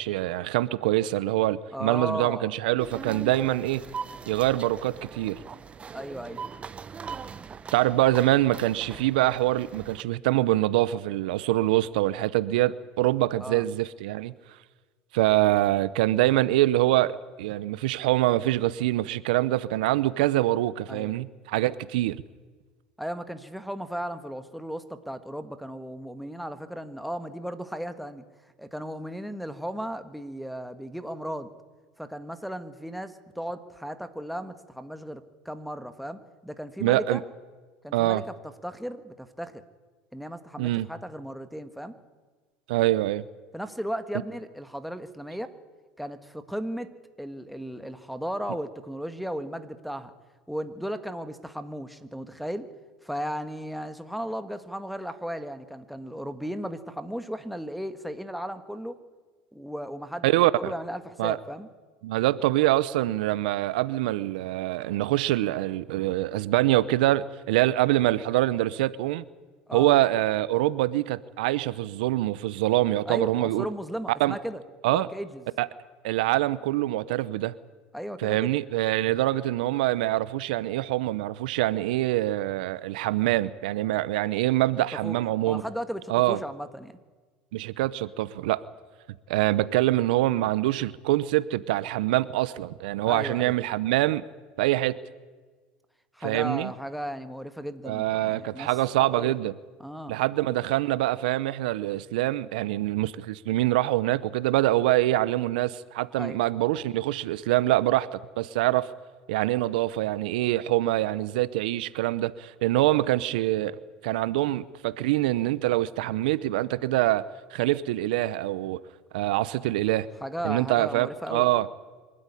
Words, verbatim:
يعني خامته كويسه، اللي هو الملمس بتاعه ما اه كانش حلو، فكان دايما ايه يغير باروكات كتير. ايوه ايوه تعرف بقى زمان ما كانش فيه بقى حوار، ما كانش بيهتموا بالنظافه في العصور الوسطى والحتت ديت، اوروبا كانت زي اه الزفت يعني. فكان دايما ايه اللي هو يعني مفيش حومه، مفيش غسيل، مفيش الكلام ده، فكان عنده كذا باروكه، ايوه فاهمني، حاجات كتير. ايوه ما كانش في حومه فعلا في العصور الوسطى بتاعت اوروبا. كانوا مؤمنين على فكره ان اه ما دي برضو حقيقه تانية. كانوا مؤمنين ان الحومه بي... بيجيب امراض. فكان مثلا في ناس بتقعد حياتها كلها ما تستحماش غير كام مره، فاهم؟ ده كان في ما ملكه كان في ملكه اه بتفتخر بتفتخر ان هي ما استحمتش في امم حياتها غير مرتين، فاهم؟ ايوه ايوه في نفس الوقت يا ابني الحضاره الاسلاميه كانت في قمه ال- ال- الحضاره والتكنولوجيا والمجد بتاعها، ودول كانوا ما بيستحموش، انت متخيل؟ فيعني يعني سبحان الله بجد، سبحان الله غير الاحوال. يعني كان كان الاوروبيين ما بيستحموش، واحنا اللي ايه سايقين العالم كله، و- ومحدش ايوه كله بيعمل لنا الف حساب، ما فاهم؟ ما ده الطبيعي اصلا. لما قبل ما ال- نخش ال- ال- اسبانيا وكده، اللي هي قبل ما الحضاره الاندلسيه تقوم، هو اه آه، اوروبا دي كانت عايشه في الظلم وفي الظلام، يعتبر ايوه هم عصور بيقولوا مظلمه اسمها العالم، كده، دارك اه ايجز. العالم كله معترف بده، ايوه كده كده. فاهمني، يعني لدرجه ان هم ما يعرفوش يعني ايه حمى، ما يعرفوش يعني ايه آه، الحمام، يعني ما يعني ايه ما مبدأ حمام بيشطفوش، هو عموما. لحد دلوقتي ما بتشطفوش اه عامه يعني. مش حكايه شطافه، لا. أه بتكلم ان هو ما عندوش الكونسبت بتاع الحمام اصلا، يعني هو ايوه عشان ايوه يعمل حمام في اي حته، حاجه فاهمني. حاجه يعني مقرفه جدا، يعني فكانت حاجه ناس صعبه صعبه قوي. جدا. اه لحد ما دخلنا بقى، فاهم، احنا الاسلام، يعني المس- المسلمين راحوا هناك وكده، بداوا بقى ايه يعلموا الناس، حتى ايوه ما اجبروش ان يخش الاسلام، لا براحتك، بس اعرف يعني ايه نظافه، يعني ايه حمى، يعني ازاي تعيش الكلام ده. لان هو ما كانش، كان عندهم فاكرين ان انت لو استحميت يبقى انت كده خالفت الاله، او آه، عصيت الاله، ان حاجه انت حاجه فاهم. مقرفه قوي. اه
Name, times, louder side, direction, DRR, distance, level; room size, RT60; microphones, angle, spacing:
voice 1, 0.0-3.8 4.3-5.4 7.7-14.3 15.1-22.2 36.8-37.2 37.9-38.2 40.6-40.9 42.7-43.3 60.2-60.7 61.2-61.4 62.0-69.2 69.7-73.7 74.2-74.4 74.8-75.1 75.6-75.7 76.0-77.5 78.2-85.6 86.1-86.4 87.5-88.6 89.3-94.2 94.6-95.0 96.2-96.7 97.9-99.5 100.1-108.9 109.3-113.8 114.0-117.3 117.5-118.8 119.1-120.1 120.4-121.7, right 16 dB, 85° right, 17 dB, 0.7 m, -25 dB
voice 2, 1.7-2.5 5.9-6.4 13.4-13.6 20.9-21.2 23.0-28.2 28.6-31.5 32.0-37.2 37.8-38.3 38.6-39.6 40.1-41.9 43.5-45.5 46.0-46.9 47.2-50.1 50.5-52.7 53.0-59.0 59.5-60.3 60.6-61.7 69.7-70.0 73.0-74.6 74.9-75.4 77.9-78.5 85.0-85.2 85.5-86.9 93.1-93.6 96.1-98.7 99.0-99.4 99.8-100.2 106.2-106.4 120.2-121.6, equal, ahead, 9 dB, 1.4 m, -35 dB
Content warning, 2.8-10.0, right 6 dB, 25° right, 0.8 m, -40 dB
24.5 x 12.5 x 9.9 m, 1.4 s
supercardioid pair, 110°, 5 cm